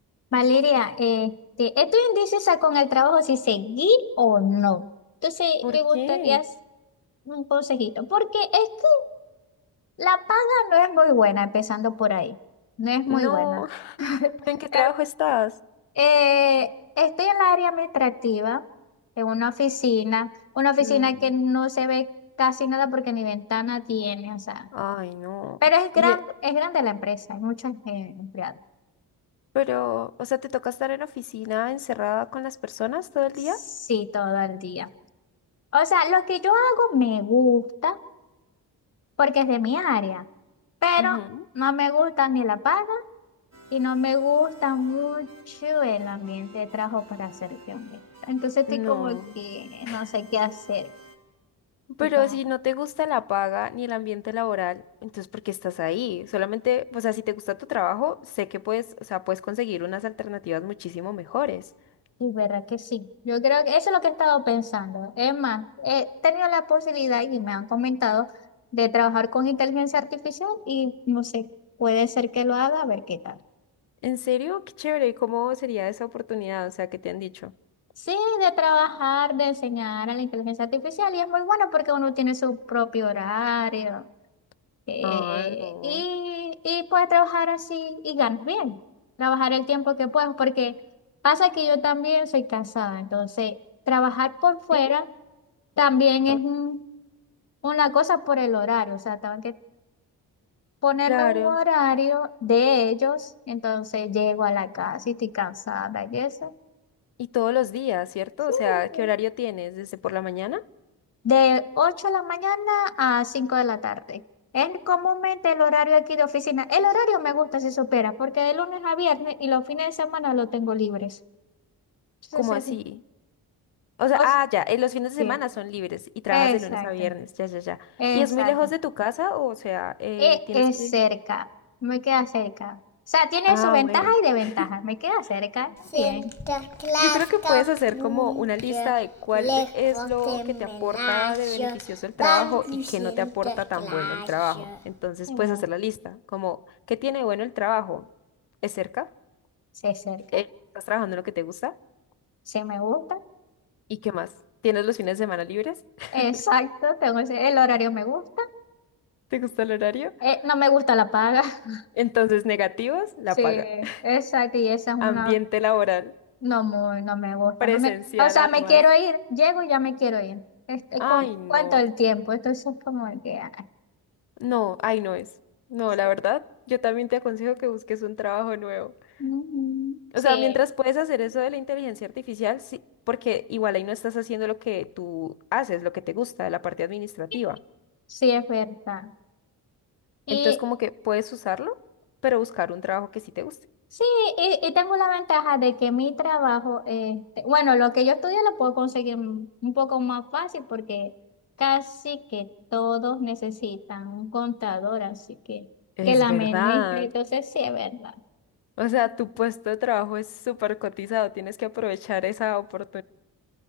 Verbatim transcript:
Valeria, este, estoy indecisa con el trabajo si seguir o no. Entonces, me ¿Por gustaría qué? s- un consejito, porque es que la paga no es muy buena, empezando por ahí. No es muy No, buena. ¿en qué La- trabajo estás? eh, estoy en la área administrativa, en una oficina, una oficina que Mm, no se ve casi nada porque ni ventana tiene, o sea, ay, no. pero es Y, gran, eh, es grande la empresa, hay muchos eh, empleados. pero, o sea, ¿te toca estar en oficina encerrada con las personas todo el día? Sí, todo el día. O sea, lo que yo hago me gusta porque es de mi área, pero Ujú. no me gusta ni la paga y no me gusta mucho el ambiente de trabajo para ser honesta. Entonces estoy como No. que no sé qué hacer. Y Pero si como, no te gusta la paga ni el ambiente laboral, entonces ¿por qué estás ahí? Solamente, o sea, si te gusta tu trabajo, sé que puedes, o sea, puedes conseguir unas alternativas muchísimo mejores. y verdad que sí. Yo creo que eso es lo que he estado pensando. Es más, he tenido la posibilidad y me han comentado de trabajar con inteligencia artificial y no sé, puede ser que lo haga, a ver qué tal. ¿En serio? Qué chévere. ¿Y cómo sería esa oportunidad? O sea, ¿qué te han dicho? Sí, de trabajar, de enseñar a la inteligencia artificial y es muy bueno porque uno tiene su propio horario Ah, eh, no. y, y puede trabajar así y ganar bien, trabajar el tiempo que puedas porque pasa que yo también soy casada, entonces trabajar por ¿Sí? fuera también es un- una cosa por el horario, o sea, tengo que ponerme un Claro. horario de ellos, entonces llego a la casa y estoy cansada y eso. Y todos los días, ¿cierto? O sea, ¿qué Sí. horario tienes? ¿Desde por la mañana? De ocho de la mañana a cinco de la tarde. Es comúnmente el horario aquí de oficina. El horario me gusta si supera, porque de lunes a viernes y los fines de semana lo tengo libres. ¿Cómo Entonces, así? O sea, os- ah, ya, en los fines de semana sí, son libres y trabajas de lunes a exacto, viernes, ya, ya, ya. ¿Y es muy lejos exacto. de tu casa? O sea, eh, E- tienes Es que... cerca, me queda cerca. O sea, tiene su Ah, ventaja bueno. y desventaja. Me queda cerca, bien. Cerca, Yo creo que puedes clasta, hacer como una nunca, lista de cuál es lejos lo de que te aporta de Menacho, beneficioso el trabajo y qué no te Bambucenta, aporta tan bueno el trabajo. Clash. Entonces puedes hacer la lista, como, ¿qué tiene bueno el trabajo? ¿Es cerca? Sí, es cerca, Eh, ¿Estás trabajando en lo que te gusta? sí me gusta. ¿Y qué más? ¿Tienes los fines de semana libres? Exacto, tengo ese, el horario me gusta. ¿Te gusta el horario? Eh, no me gusta la paga. Entonces, negativos, la Sí, paga. exacto, y esa es una, Ambiente laboral, no muy, no me gusta. No me, o presencial sea, me quiero además. ir, llego y ya me quiero ir. Este, Ay, ¿cu- ¿cuánto no. el tiempo? Entonces es como el que, ay, No, ahí no es. No, la sí. verdad, yo también te aconsejo que busques un trabajo nuevo. Ujú, O sea, sí, mientras puedes hacer eso de la inteligencia artificial, sí, porque igual ahí no estás haciendo lo que tú haces, lo que te gusta, la parte administrativa. sí, es verdad. Entonces, como Y que puedes usarlo, pero buscar un trabajo que sí te guste. sí, y, y tengo la ventaja de que mi trabajo, este, bueno, lo que yo estudio lo puedo conseguir un un poco más fácil porque casi que todos necesitan un contador, así que que la Es administre, verdad. entonces sí es verdad. O sea, tu puesto de trabajo es súper cotizado, tienes que aprovechar esa oportunidad.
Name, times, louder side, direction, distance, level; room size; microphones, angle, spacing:
voice 1, 0.3-4.8 5.2-6.4 7.3-9.0 10.0-12.4 12.8-13.6 14.0-14.3 14.7-14.9 16.0-16.7 17.0-18.6 19.2-20.3 20.6-22.1 22.4-24.7 25.6-28.5 33.9-34.9 35.7-38.0 39.2-40.2 40.8-41.2 41.5-43.0 43.7-48.0 48.3-50.9 52.2-52.3 62.2-68.3 68.7-71.5 71.8-73.3 78.1-84.0 84.9-88.8 89.2-90.8 91.2-93.6 93.9-95.1 95.8-96.8 97.6-99.5 100.8-106.5 108.5-109.1 111.2-114.2 114.5-121.2 122.3-122.7 124.1-124.3 125.2-125.3 126.3-127.1 128.0-128.5 130.2-131.5 131.8-132.8 133.1-136.3 145.3-145.6 149.8-150.2 152.5-153.2 156.1-158.5 160.2-161.8 163.4-165.3 166.4-167.9 168.2-170.4 170.7-173.5 179.2-180.6 188.1-189.1 190.3-190.6 193.9-201.1 201.6-205.2 205.5-205.7 206.0-208.1, left 7 dB, 40° left, 0.7 m, -23 dB
voice 2, 5.6-6.4 13.1-14.0 14.5-15.5 20.8-21.4 24.7-25.6 26.0-26.2 29.5-33.6 41.0-41.4 48.7-49.3 49.8-50.1 52.0-61.6 74.0-77.5 85.0-86.0 94.7-94.9 96.3-96.4 101.1-101.6 107.2-110.6 122.3-123.0 124.0-127.9 128.1-130.9 133.5-134.1 134.4-134.5 137.0-146.6 146.9-148.1 148.6-149.1 150.3-150.5 150.9-151.8 153.9-154.3 154.6-156.3 159.3-160.1 162.0-164.0 165.0-166.1 167.6-168.8 171.0-171.8 174.4-175.3 175.7-178.9 180.1-182.8 183.1-187.6 190.3-191.8 192.2-193.6 206.0-207.1 208.8-213.0, left 14 dB, 85° left, 0.6 m, -26 dB
sound 1, 43.5-51.2, right 1 dB, 40° right, 3.4 m, -49 dB
Singing, 135.9-138.9 139.3-141.8 142.2-144.8, left 3 dB, 5° left, 1.2 m, -27 dB
26.5 x 16.0 x 6.4 m
wide cardioid pair, 115°, 39 cm